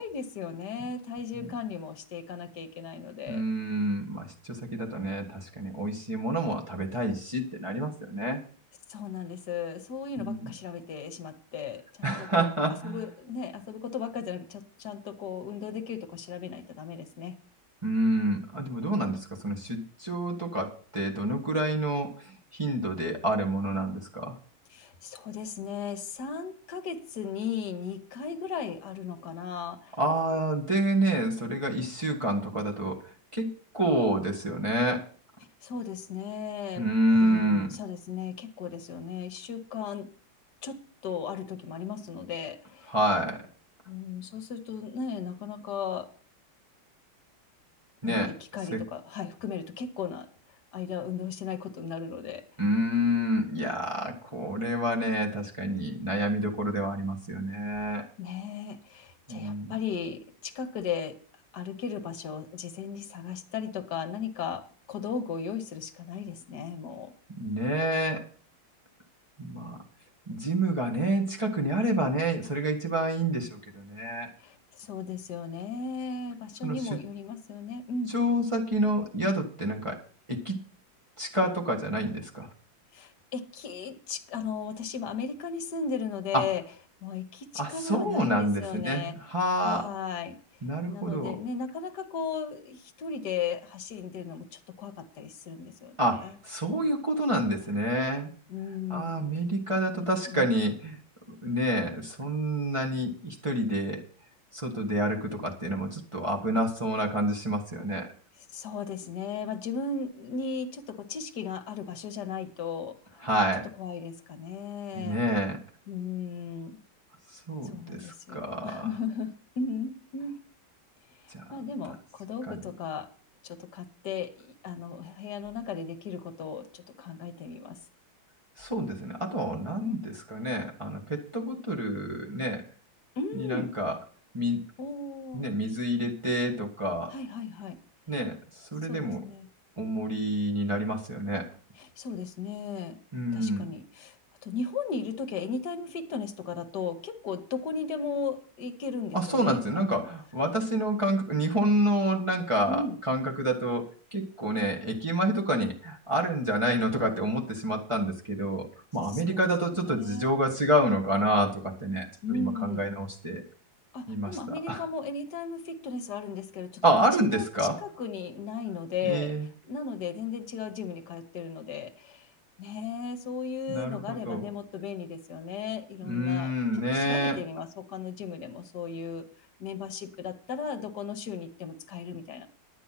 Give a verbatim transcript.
いですよね。体重管理もしていかなきゃいけないのうーで。ん、まあ、出張先だとね、確かに美味しいものも食べたいしってなりますよね。そうなんです。そういうのばっかうん。調べてしまって、ちゃんとこう遊ぶね、遊ぶことばっかじゃなくて、ちゃちゃんとこう運動できるとこ調べないとダメですね。うーん、あ、でもどうなんですか？その出張とかってどのくらいの頻度であるものなんですか？そうですね。さんかげつににかいぐらいあるのかな。ああ、でね、それがいっしゅうかんとかだと結構ですよね。そうですうーね。うん、ん。そうですね。結構ですよね。いっしゅうかんちょっとある時もありますので、はい。うん、そうするとね、なかなかね、ね、行き帰りとせか、はい、含めると結構な間運動してないことになるので、うーん、いやー、これはね、確かに悩みどころではありますよね。ねえ。じゃあやっぱうん。り近くで歩ける場所を事前に探したりとか、何か小道具を用意するしかないですね、もねえ。まあ、ジムがね、近くにあればね、それが一番いいんでしょうけどね。う。そうですよね。場所その出にもよりますよね。うん。張先の宿ってなんか駅近とかじゃないんですか？駅ち、あの、私今アメリカに住んでるのあ、で、もう駅あ、近ではそうなんでないんですよすね。ね。はあ、はい。なるなほど。のでね、なかなかこう、一人で走りに出るのもちょっと怖かったりするんですよあ、ね。そういうことなんですね。うあ、アん。メリカだと確かに、ね、そんなに一人で外で歩くとかっていうのもちょっと危なそうな感じしますよね。そうですね。まあ、自分にちょっとこう知識がある場所じゃないと、ちょっとはい。怖いですかね。ねえ。うん、そそうなんでうですすよ。か。うんうん。じゃあ、まあでも小道具確かに。とかちょっと買って、いあの部屋の中でできることをちょっと考えてみます。そうですね。あとは何ですかね。あの、ペットボトルね、うになんん。か、み、おね、お。水入れてとか、はいはいはい。ね、それそうでもですね。おもりになりますよね。そうですね。うん。確かに。あと日本にいるときはエニタイムフィットネスとかだと結構どこにでも行けるんであ、すよね。そうなんですよ。なんあの、か、私の感覚、日本のなんかうん。感覚だと、結構ね、駅前とかにあるんじゃないのとかって思ってしまったんですけど、まあ、アメリカだそうですとちょっと事情ね。が違うのかなとかってね、ちょっうんと今考えうん。直していあ、でもアメました。リカもエニタイムフィットネスはあるんですけど、ちょっとあ、あるんでうちのすか？近くにないので、えなので全然違うジムに通ってるので、ねえ、そうー、いうなるのがあればね、ほど。もっと便利ですよね。いろうーんな、ん、ちょっと調べてみね。ます。他のジムでもそういうメンバーシップだったら、どこの週に行っても使えるみたいな。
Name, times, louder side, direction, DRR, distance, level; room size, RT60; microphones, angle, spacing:
voice 1, 0.0-3.4 8.9-12.5 12.8-17.4 24.7-30.0 35.6-36.9 37.2-40.1 40.6-40.8 41.0-42.9 43.9-46.1 48.0-50.3 50.7-52.4 58.2-61.2 61.5-67.1 74.4-78.1 82.9-86.6 87.0-89.2 89.6-90.4 90.9-96.3 98.5-99.2 99.9-100.5 108.5-113.3 113.8-115.2 115.9-116.8 117.6-120.4 121.2-123.1 123.4-127.8 129.8-130.0 133.2-133.7 134.8-135.5 137.1-137.8 138.9-139.5 141.8-143.0 143.3-144.1 144.4-150.1 152.7-153.0 159.1-160.3 162.2-162.8 163.9-167.5 167.8-169.3 169.6-172.3 172.6-176.5 176.9-179.3 179.6-182.5, left 6 dB, 60° left, 8 dB, 1.6 m, -36 dB
voice 2, 3.3-8.4 10.2-10.5 12.0-13.0 17.8-24.4 30.0-35.1 36.8-37.8 42.9-43.4 48.0-48.3 48.7-48.8 52.6-58.0 59.3-59.7 67.4-68.3 69.4-69.8 70.3-74.3 76.6-76.8 78.1-80.0 80.3-80.6 81.2-82.5 86.3-86.5 87.6-89.9 90.6-91.4 96.0-98.3 98.9-101.0 101.4-104.0 104.5-108.1 113.2-113.7 114.9-115.6 117.3-118.9 121.3-121.5 122.5-122.6 128.6-130.0 130.3-132.6 133.3-134.0 134.3-134.6 135.3-137.1 138.1-139.2 139.8-141.5 143.1-143.7 149.1-153.8 154.1-163.4 164.1-164.8 166.8-167.8 169.0-169.5 173.7-174.0 174.2-174.4 176.0-177.4, right 1 dB, 15° right, 0 dB, 1.5 m, -28 dB
10.5 x 9.3 x 5.8 m, 0.43 s
omnidirectional pair, 2.2 m